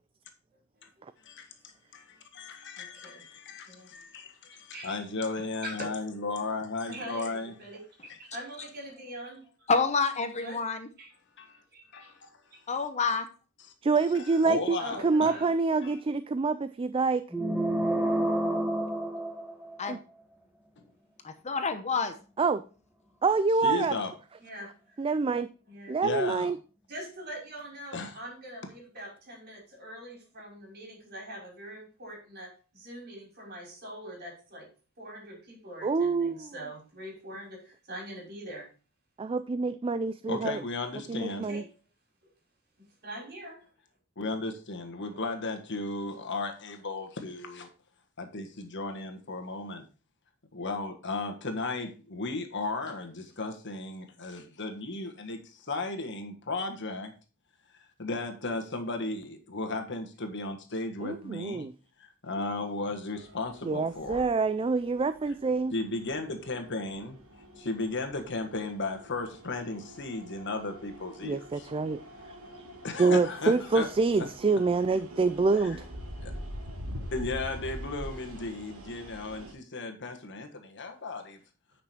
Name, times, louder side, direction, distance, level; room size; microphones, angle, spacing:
voice 1, 0.5-1.1 2.8-3.3 3.7-3.9 4.7-5.0 5.4-5.9 6.9-9.7 10.4-10.6 11.0-11.1 11.7-12.1 12.5-12.6 14.8-15.5 23.7-24.0 24.4-25.0 25.7-26.0 26.9-34.7 35.0-38.7 41.3-41.6 42.8-43.7 45.0-45.2 54.3-54.4, equal, 50° right, 5.5 m, -43 dB
voice 2, 1.9-7.5 11.4-11.6 11.9-12.4 14.4-15.3 15.8-16.0 23.6-24.1 26.0-26.5 27.9-28.1 40.3-41.5 44.2-47.7 48.2-49.8 50.5-57.1 57.7-61.7 62.0-64.2 65.7-71.7 72.8-73.9 75.6-75.8 76.2-76.3 77.1-81.4, left 3 dB, 55° left, 1.5 m, -35 dB
voice 3, 9.7-10.9 12.7-13.3 19.8-20.0 21.2-22.1, left 4 dB, 30° left, 0.8 m, -28 dB
voice 4, 13.8-14.8 15.0-17.2 19.9-20.0 22.4-22.6 23.2-24.0 25.0-25.5 25.9-26.6 35.8-36.5 39.2-40.6 41.1-41.6 61.0-61.7 63.6-65.7 71.2-72.0 72.3-72.6 73.0-75.9, right 4 dB, 25° right, 0.3 m, -26 dB
Death Horn, 17.3-20.0, right 1 dB, 5° right, 1.1 m, -29 dB
sound 1, 63.2-79.5, equal, 80° right, 2.4 m, -45 dB
9.6 x 6.1 x 4.4 m
head